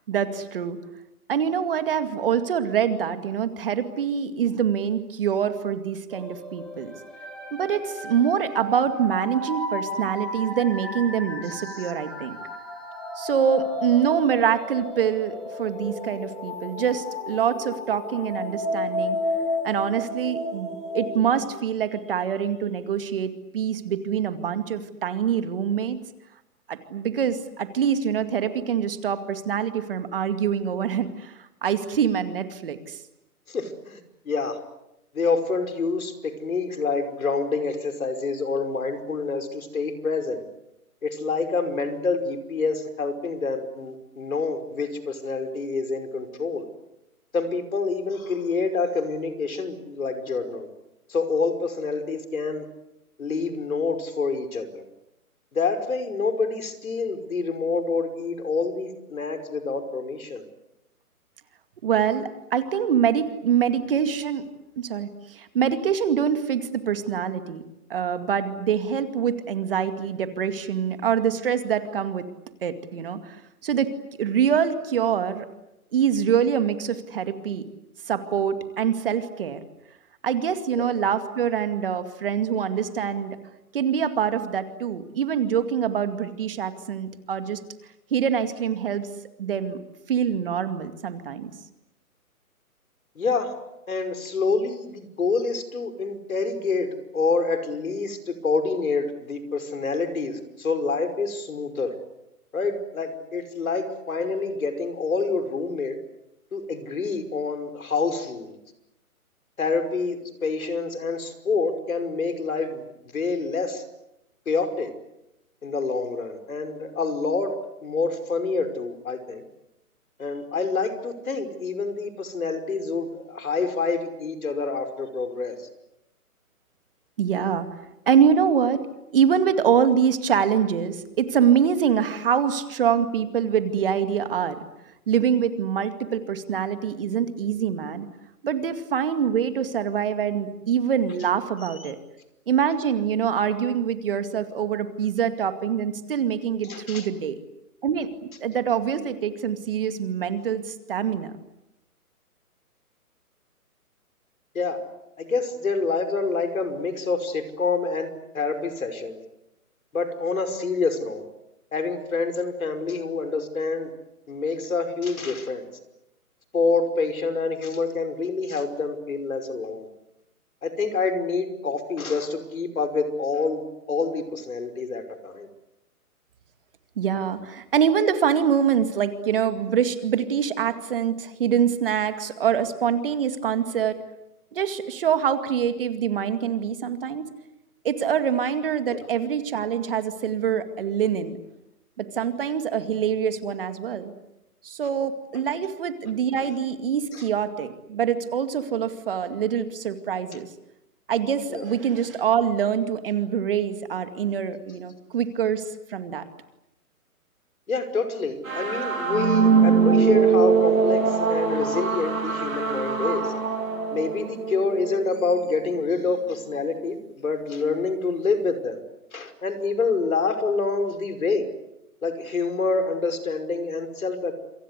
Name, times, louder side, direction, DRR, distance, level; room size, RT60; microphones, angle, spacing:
voice 1, 0.1-0.8 1.3-6.9 7.5-12.4 13.2-19.2 19.6-26.0 26.7-33.0 61.8-64.5 64.8-67.6 67.9-72.3 72.6-73.9 74.2-75.5 75.9-77.7 78.1-79.6 80.2-83.4 83.7-87.6 88.1-89.1 89.4-89.8 90.1-91.5 127.2-127.7 128.1-128.8 129.1-134.6 135.1-138.1 138.4-142.0 142.5-147.4 147.8-148.1 148.4-151.3 177.0-184.0 184.5-187.3 187.8-191.4 192.0-194.1 194.6-200.5 201.1-206.2, right 8 dB, 35° right, 9 dB, 2.3 m, -25 dB
sound 1, 6.1-21.3, left 1 dB, ahead, 4.4 m, -33 dB
voice 2, 33.5-34.0 34.3-34.6 35.1-40.4 41.0-46.7 47.3-50.7 51.1-52.7 53.2-54.8 55.5-60.5 80.8-80.9 93.2-93.5 93.9-101.9 102.5-106.0 106.5-108.6 109.6-112.8 113.1-113.8 114.5-114.9 115.6-117.6 117.8-119.4 120.2-125.6 141.6-141.7 146.6-147.1 154.5-154.8 155.2-158.1 158.3-159.2 159.9-161.2 161.7-163.9 164.3-165.7 166.5-169.9 170.6-173.6 173.9-175.5 188.9-189.1 197.1-197.2 201.5-201.7 207.7-213.3 213.9-218.8 219.1-221.5 222.0-224.3, left 4 dB, 65° left, 8 dB, 5.4 m, -27 dB
sound 2, 208.4-215.3, right 5 dB, 60° right, 7.5 m, -22 dB
28.0 x 25.0 x 8.2 m, 0.89 s
hypercardioid pair, 155°, 45 cm